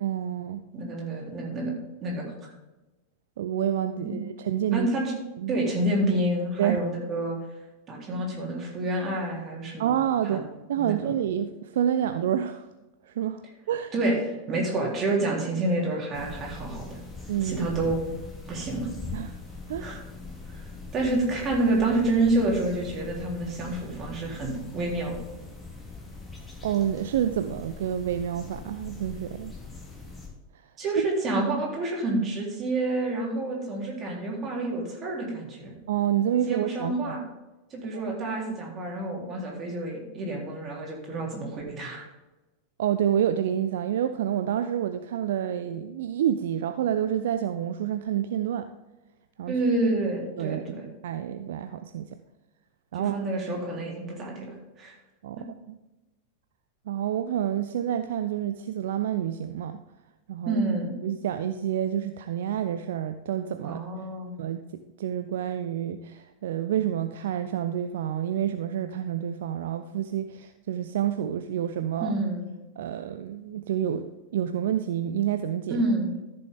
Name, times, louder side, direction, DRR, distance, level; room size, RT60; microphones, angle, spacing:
voice 1, 0.0-0.6 3.4-4.9 5.4-5.6 6.6-6.8 9.8-10.4 10.7-12.7 13.1-13.4 13.7-13.9 17.3-17.7 19.1-19.4 19.7-19.9 26.6-29.5 35.9-37.2 42.8-48.7 49.4-49.6 50.4-52.1 52.9-53.2 55.2-55.8 56.9-59.8 60.3-60.6 61.0-63.8 64.4-64.6 65.0-72.2 72.8-75.8, right 10 dB, 60° right, 9 dB, 0.5 m, -28 dB
voice 2, 0.7-1.7 2.0-2.3 4.0-4.2 4.7-5.0 5.5-7.4 7.9-10.0 10.3-10.4 10.8-11.2 13.9-17.0 17.4-18.0 18.5-18.9 19.8-20.0 20.5-25.1 30.8-35.8 36.5-37.2 37.7-42.1 49.5-50.9 52.9-55.0 60.4-60.9 63.6-64.3 72.0-72.5 75.7-76.1, right 2 dB, 25° right, -2 dB, 3.5 m, -28 dB
sound 1, 16.1-30.3, left 3 dB, 10° left, 2.9 m, -42 dB
14.0 x 6.9 x 3.8 m, 1.1 s
figure-of-eight pair, 90°, 0 cm